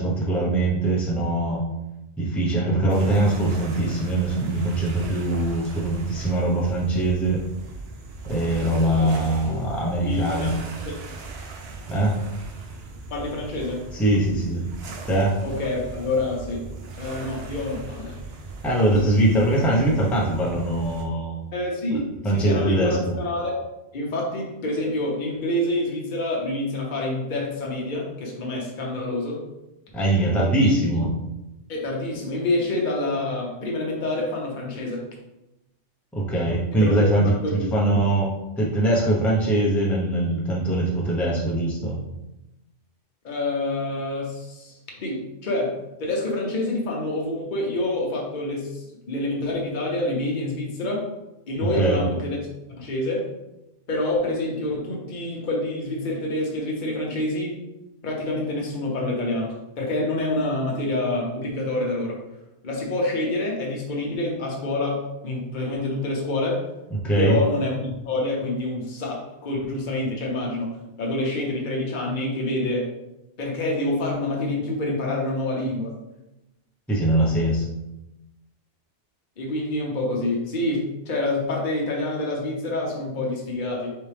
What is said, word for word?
particolarmente, se no difficile, anche perché la roba italiana ascolto tantissimo, io mi, son- mi concentro più, ascolto tantissima roba francese e roba americana. Eh? Parli francese? Sì, sì, sì. Te? Ok, allora sì. Eh, no, io non parlo. Eh, allora ho detto Svizzera, perché sai, in Svizzera tanti parlano Eh sì, sì, è francese una lingua tedesco. nazionale. Infatti, per esempio, l'inglese in Svizzera lo iniziano a fare in terza media, che secondo me è scandaloso. Eh, è tardissimo. È tardissimo. Invece, dalla prima elementare fanno francese. Ok, E quindi però cos'è che fanno? Tipo, ti quando... fanno te- tedesco e francese nel, nel cantone tipo tedesco, giusto? Eh, sì, cioè, tedesco e francese li fanno ovunque. Io ho fatto le, s- le elementari in Italia, le medie in Svizzera, e noi Ok, avevamo tedesco e francese, però, per esempio, tutti quelli svizzeri tedeschi e svizzeri francesi, praticamente nessuno parla italiano, perché non è una materia obbligatoria da loro. La si può scegliere, è disponibile a scuola, in praticamente tutte le scuole, ok. però non è obbligatoria, quindi un sacco, giustamente, cioè immagino l'adolescente di tredici anni che vede perché devo fare una materia in più per imparare una nuova lingua. Sì, sì, non ha senso. E quindi è un po' così. Sì, cioè la parte italiana della Svizzera sono un po' gli sfigati.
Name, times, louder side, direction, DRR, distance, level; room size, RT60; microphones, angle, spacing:
voice 1, 0.0-1.7 2.2-7.4 8.3-10.6 11.9-12.2 13.9-14.6 15.1-15.3 18.6-21.4 22.2-23.2 29.9-31.1 36.1-38.3 38.6-41.9 51.8-52.0 67.0-67.4 76.9-77.6, right 1 dB, ahead, -5 dB, 0.7 m, -22 dB
sound 1, 2.9-21.0, right 4 dB, 65° right, 0.9 m, -38 dB
voice 2, 10.0-10.5 10.8-10.9 13.1-13.8 15.4-16.7 17.0-18.2 21.5-23.6 23.9-29.4 30.6-30.8 31.7-35.0 36.7-37.1 37.4-37.7 43.2-51.0 51.5-52.4 52.8-53.2 53.9-57.6 58.0-62.2 62.6-66.6 67.2-70.7 71.0-72.9 73.4-75.9 79.4-83.9, left 2 dB, 45° left, -2 dB, 1.0 m, -27 dB
4.2 x 3.3 x 3.4 m, 0.94 s
omnidirectional pair, 1.2 m